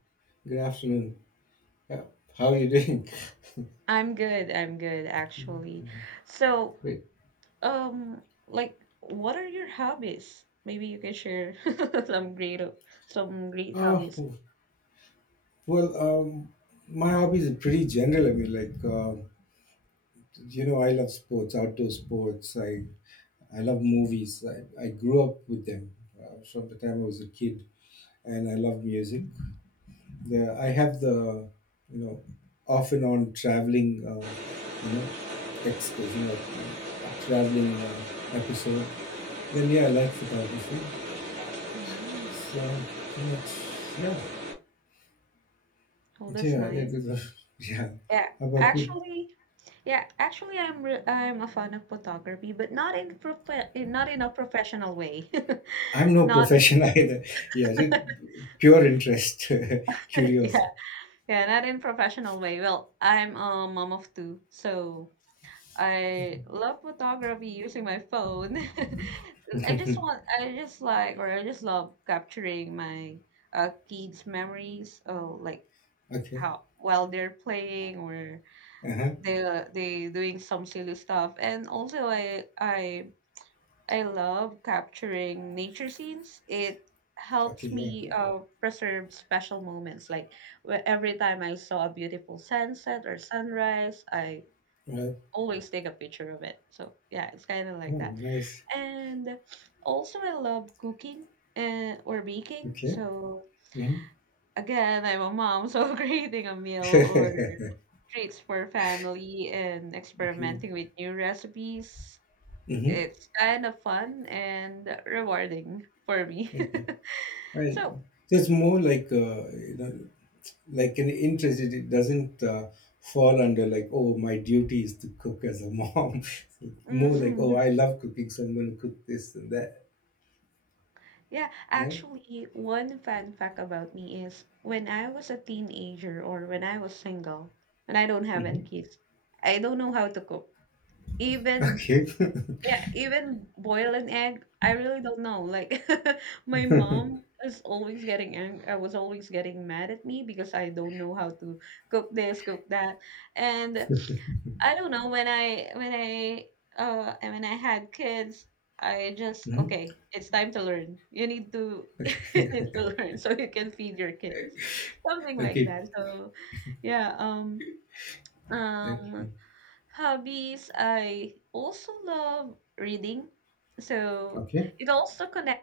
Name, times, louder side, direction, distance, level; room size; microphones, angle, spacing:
voice 1, 0.5-1.1 1.9-2.1 2.4-3.3 3.6-3.7 5.4-6.0 6.8-6.9 13.7-14.3 15.7-16.5 16.9-19.2 20.4-22.9 23.5-25.9 26.2-27.6 28.2-29.6 30.1-31.5 31.9-32.2 32.7-34.3 34.8-35.1 35.6-36.8 37.0-38.0 38.3-38.9 39.5-40.9 41.8-42.0 42.3-42.8 43.2-44.2 46.4-47.3 47.6-48.0 48.4-48.8 55.9-57.9 58.6-59.8 60.1-60.5 69.0-69.1 69.5-70.0 76.1-76.4 78.8-79.1 87.6-88.1 94.9-95.1 97.9-98.6 102.6-103.0 103.7-104.0 106.8-107.7 108.8-109.0 110.4-110.6 112.7-113.0 116.5-116.6 117.5-118.0 118.3-120.1 120.7-122.6 123.0-129.7 131.8-131.9 138.3-138.6 141.1-141.2 141.6-142.8 144.6-144.7 146.7-147.0 154.3-154.5 159.5-159.7 162.0-162.4 164.3-164.9 165.4-165.7 166.5-166.6 167.9-168.2 168.8-169.3 174.3-174.6, left 2 dB, 45° left, 0.7 m, -26 dB
voice 2, 3.9-6.7 7.6-8.2 8.5-8.7 9.0-10.4 10.7-12.7 13.1-14.1 41.7-42.4 46.2-46.9 48.1-48.3 48.6-49.2 49.7-56.5 57.8-58.0 58.4-58.5 59.9-65.1 65.4-73.2 73.5-75.6 76.4-78.8 79.2-83.1 83.9-86.7 87.2-94.4 95.3-96.5 96.8-101.3 101.6-103.4 103.7-104.1 104.6-107.4 108.1-112.2 112.9-113.1 113.3-115.8 116.1-117.9 126.9-127.6 131.3-137.5 137.9-138.8 139.4-140.4 141.2-141.8 142.6-154.1 154.6-156.4 156.8-158.4 158.8-164.3 164.6-167.6 168.5-169.3 169.6-173.3 173.8-174.4 174.8-175.5, right 6 dB, 60° right, 0.3 m, -31 dB
sound 1, 34.2-44.5, equal, 40° right, 1.7 m, -37 dB
3.0 x 2.8 x 2.4 m
head